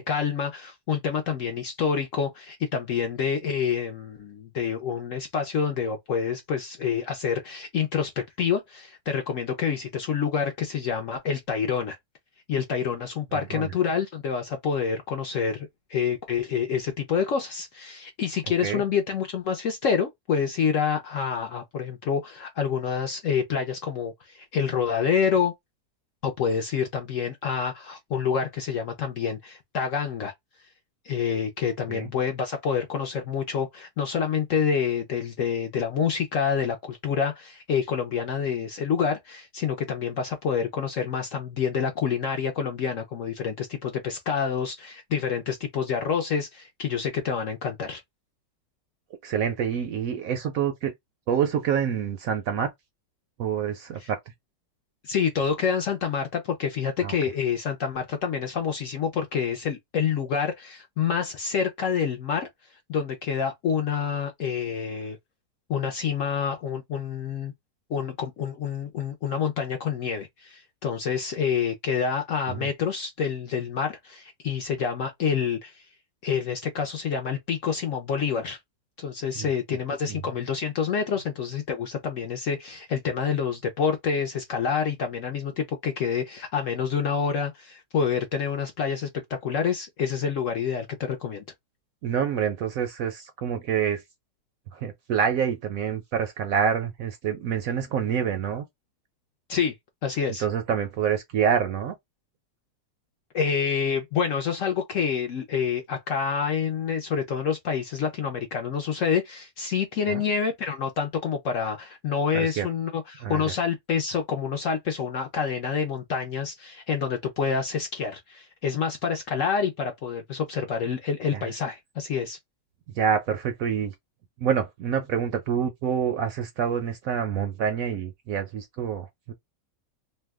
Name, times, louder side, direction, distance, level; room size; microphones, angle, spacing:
voice 1, 0.0-12.0 12.5-25.5 26.2-30.3 31.0-48.0 54.0-54.1 55.0-62.5 62.9-65.2 65.7-67.5 67.9-75.8 76.2-78.6 79.0-91.4 99.5-99.8 100.0-100.4 103.3-122.4, left 6 dB, 65° left, 0.8 m, -27 dB
voice 2, 13.3-13.7 18.6-18.8 31.9-32.1 49.2-50.9 51.3-52.7 53.4-54.2 57.0-57.1 72.5-72.7 79.4-79.5 80.1-80.2 92.0-94.0 94.7-98.6 100.4-101.9 110.1-110.2 112.3-112.7 113.2-113.5 121.3-121.5 122.9-123.9 124.4-129.3, right 8 dB, 70° right, 0.8 m, -27 dB
2.7 x 2.1 x 3.3 m
omnidirectional pair, 1.8 m